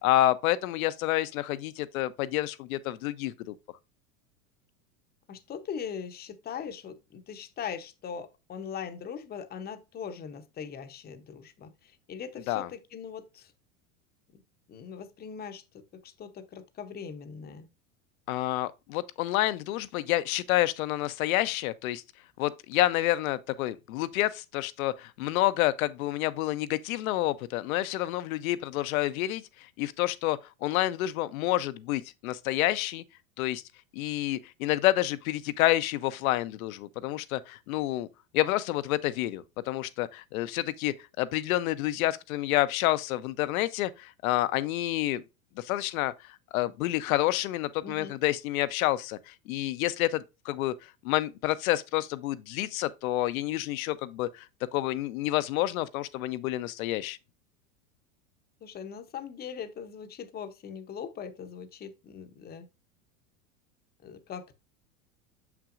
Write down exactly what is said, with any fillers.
А, поэтому я стараюсь находить это поддержку где-то в других группах. А что ты считаешь, вот ты считаешь, что онлайн-дружба, она тоже настоящая дружба? Или это Да. всё-таки, ну вот, м, воспринимаешь что как что-то кратковременное? А, вот онлайн-дружба, я считаю, что она настоящая. То есть вот я, наверно, такой глупец, то что много как бы у меня было негативного опыта, но я всё равно в людей продолжаю верить и в то, что онлайн-дружба может быть настоящей, то есть и иногда даже перетекающей в офлайн-дружбу. Потому что, ну, я просто вот в это верю. Потому что, э, всё-таки определенные друзья, с которыми я общался в интернете, а, они достаточно, а, были хорошими на тот момент, Мгм. когда я с ними общался. И если этот как бы мом процесс просто будет длиться, то я не вижу ничего как бы такого н невозможного в том, чтобы они были настоящими. Слушай, на самом деле это звучит вовсе не глупо, это звучит, м, э э, как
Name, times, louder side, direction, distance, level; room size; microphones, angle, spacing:
voice 1, 0.0-3.6 12.5-12.7 18.3-22.0 22.4-29.4 29.8-33.0 33.4-33.6 33.9-38.1 38.3-45.2 45.6-46.1 46.5-50.7 51.0-54.5 54.7-57.2, left 15 dB, 70° left, 0.7 m, -28 dB
voice 2, 5.3-13.5 14.3-14.4 14.7-17.7 47.8-48.1 58.6-62.7 64.0-64.5, left 7 dB, 20° left, 0.8 m, -40 dB
6.7 x 6.0 x 2.5 m
hypercardioid pair, 110°, 43 cm